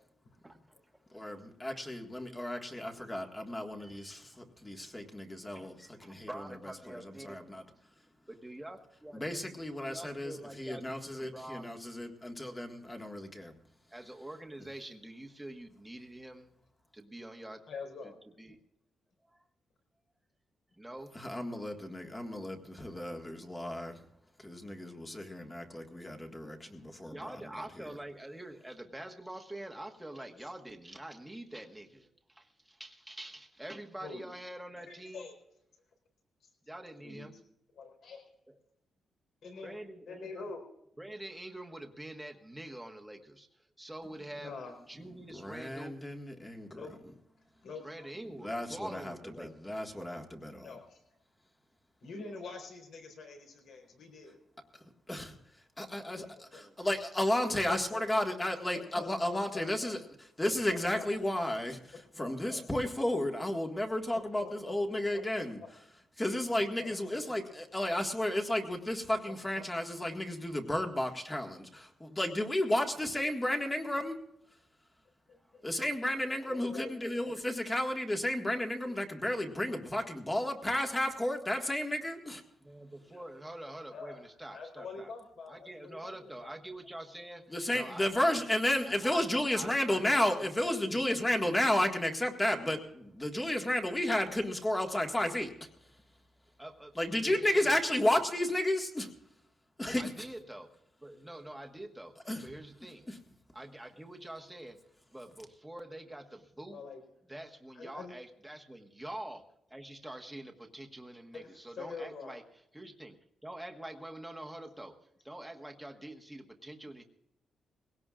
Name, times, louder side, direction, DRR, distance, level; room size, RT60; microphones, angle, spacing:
voice 1, 1.1-6.3 6.9-7.6 9.1-13.5 21.1-23.9 24.4-27.4 27.8-27.9 45.3-46.8 48.4-50.7 55.1-55.3 55.8-56.2 56.8-65.6 66.2-74.2 75.6-82.4 87.5-95.7 97.0-99.1 99.8-100.2 102.3-102.4 103.1-103.2, left 1 dB, 15° left, 3 dB, 1.7 m, -33 dB
voice 2, 3.8-4.3 5.3-7.5 8.3-11.7 13.9-16.5 16.9-17.6 18.0-18.1 18.4-18.6 19.2-19.4 20.7-21.2 27.1-35.3 36.7-37.3 38.5-38.6 39.6-40.5 41.0-44.6 44.9-46.0 47.8-49.7 56.6-56.7 75.5-75.6 76.5-76.9 82.6-85.1 85.5-91.0 96.6-97.8 100.0-100.7 101.0-103.1 103.5-104.8 105.1-106.8 107.3-109.4 109.7-113.1 113.4-117.0, right 1 dB, 5° right, 3 dB, 1.4 m, -46 dB
voice 3, 17.7-18.1 34.0-34.2 34.9-35.3 36.4-36.5 37.0-37.3 37.8-38.2 39.4-39.8 40.1-40.6 44.4-44.7 46.7-46.9 47.6-48.1 49.6-49.7 50.6-51.0 52.0-54.4 56.2-56.3 57.4-58.3 58.9-59.9 60.7-61.1 61.9-62.6 64.1-65.4 66.8-67.5 69.3-69.7 75.3-75.7 76.5-77.0 78.8-78.9 83.1-83.3 83.9-84.2 84.5-86.5 106.7-107.0 107.7-108.1 111.3-111.5 111.7-112.4, left 4 dB, 65° left, 3 dB, 4.4 m, -46 dB
21.5 x 17.5 x 2.5 m, 0.79 s
wide cardioid pair, 140°, 0 cm